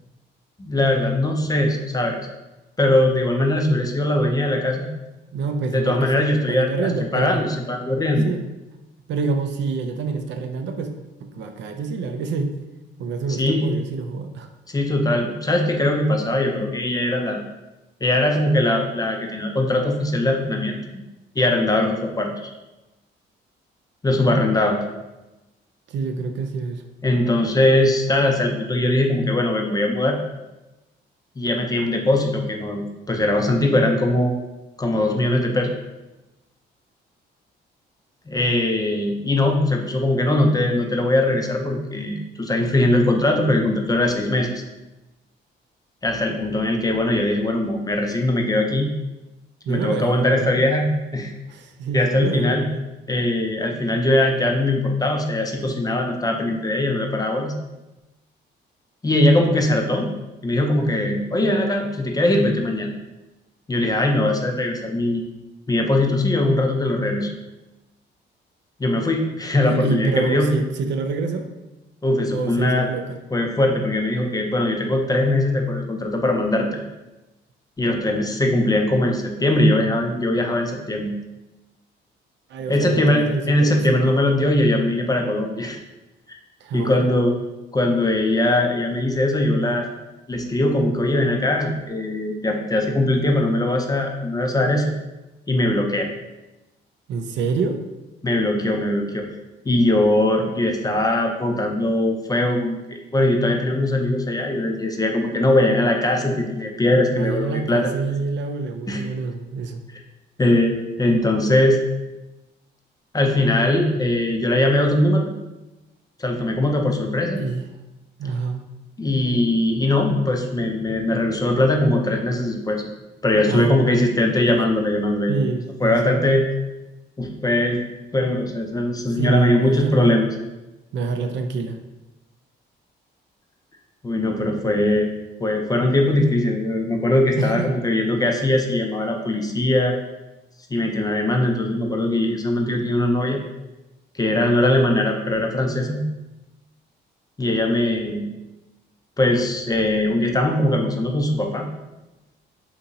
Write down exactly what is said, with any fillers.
La verdad, no sé, ¿sabes? Pero de igual manera, si hubiera sido la dueña de la casa, No, pues de todas igual maneras yo estoy, estaría estoy arrendando, pagando, pero estoy pagando arriendo. sí. Pero digamos, si ella también está arrendando, pues cállese y lárguese. Póngase unos Sí, tapones y no joda. sí, total. ¿Sabes qué creo que pasaba? Yo creo que ella era la, ella era como que la, la que tenía el contrato oficial de arrendamiento y arrendaba los otros cuartos, los subarrendaba. Sí, yo creo que así es. Entonces, tal, hasta el punto yo dije como que bueno, me voy a mudar y ya metí un depósito que no, pues era bastante, eran como, como dos millones de pesos. Eh, y no, se puso como que no, no te, no te lo voy a regresar porque tú estás infringiendo el contrato, pero el contrato era de seis meses. Hasta el punto en el que, bueno, yo dije, bueno, como me resigno, me quedo aquí, me Luego tengo que me... aguantar a esta vieja. Y Sí, hasta el total. final, eh, al final yo ya, ya no me importaba, o sea, ya sí cocinaba, no estaba pendiente de ella, no le paraba bolas. Y ella como que se hartó y me dijo como que, oye, Nata, si te quieres ir, vete mañana. Yo le dije, ay, no vas a regresar mi, mi depósito, sí, yo en un rato te lo regreso. Yo me fui a la Y, oportunidad que me pero dio. sí, sí te lo regreso. Uf, eso O fue se hizo una, loca. fue fuerte porque me dijo que, bueno, yo tengo tres meses de con- contrato para mandártelo. Y los tres meses se cumplían como en septiembre y yo viajaba, yo viajaba en septiembre. Ay, o En sea, septiembre, literalmente en se septiembre no me lo dio y yo ya me vine para Colombia. Y joda. cuando, cuando ella, ella me dice eso, yo la, le escribo como que, oye, ven acá, eh, ya, ya se cumple el tiempo, no me lo vas a, no me vas a dar eso. Y me bloquea, ¿En serio? me bloqueó, me bloqueó. Y yo, yo estaba montando fuego. Bueno, yo todavía tenía unos amigos allá y yo les decía como que no vayan a la casa, que tiene piedras, que me Vayan a devuelvan mi la casa plata. y la volvemos. Bueno, eso. Eh, entonces, al final, eh, yo la llamé a otro número, o sea, lo tomé como que por sorpresa. Y, ajá. Y, y no, pues me, me, me regresó la plata como tres meses después. Pero ya estuve como que Ah, insistente llamándole, llamándole. O sea, y fue bastante, uf, fue, bueno, o sea, esa, esa señora me dio sí, muchos dejarla, problemas. dejarla tranquila. Uy, no, pero fue, fue, fueron tiempos difíciles. Yo me acuerdo que estaba como que viendo qué hacía, si llamaba a la policía, si metía una demanda. Entonces me acuerdo que en ese momento yo tenía una novia que era, no era alemana, era- pero era francesa. Y ella me, pues, eh, un día estábamos como que almorzando con su papá.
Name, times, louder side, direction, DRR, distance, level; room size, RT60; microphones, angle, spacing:
voice 1, 0.7-2.2 2.8-4.9 5.7-6.7 7.1-8.3 13.4-13.7 14.7-17.4 18.0-20.8 21.4-22.5 24.0-24.8 27.0-30.2 31.4-34.3 34.8-35.7 38.3-44.6 46.0-48.9 49.7-51.3 51.9-52.6 53.1-57.5 59.0-60.1 60.4-62.9 63.7-65.2 65.7-67.3 68.8-70.5 72.0-72.9 73.3-76.8 77.8-81.1 82.7-85.8 86.7-87.4 87.7-89.9 90.3-94.9 95.5-96.1 98.2-99.3 99.6-107.9 108.9-109.1 110.4-111.8 113.1-115.3 116.2-117.4 119.0-122.8 123.2-125.5 125.8-126.5 127.2-127.8 128.1-130.3 134.0-135.1 135.4-139.9 140.7-143.4 144.1-146.0 147.4-148.3 149.2-151.6, left 1 dB, 20° left, 2 dB, 0.5 m, -20 dB
voice 2, 5.3-6.2 6.5-7.5 8.2-8.5 9.1-10.9 11.2-12.6 13.0-14.5 25.9-26.8 49.6-50.5 51.5-52.9 69.6-71.5 72.3-73.2 82.5-84.2 86.6-87.1 97.1-97.8 107.1-109.8 117.4-117.7 118.2-118.6 123.4-123.8 125.3-126.2 129.2-130.3 130.9-131.8 137.4-137.7, right 4 dB, 65° right, 6 dB, 0.4 m, -26 dB
2.8 x 2.5 x 3.9 m, 1.0 s
cardioid pair, 90°, 20 cm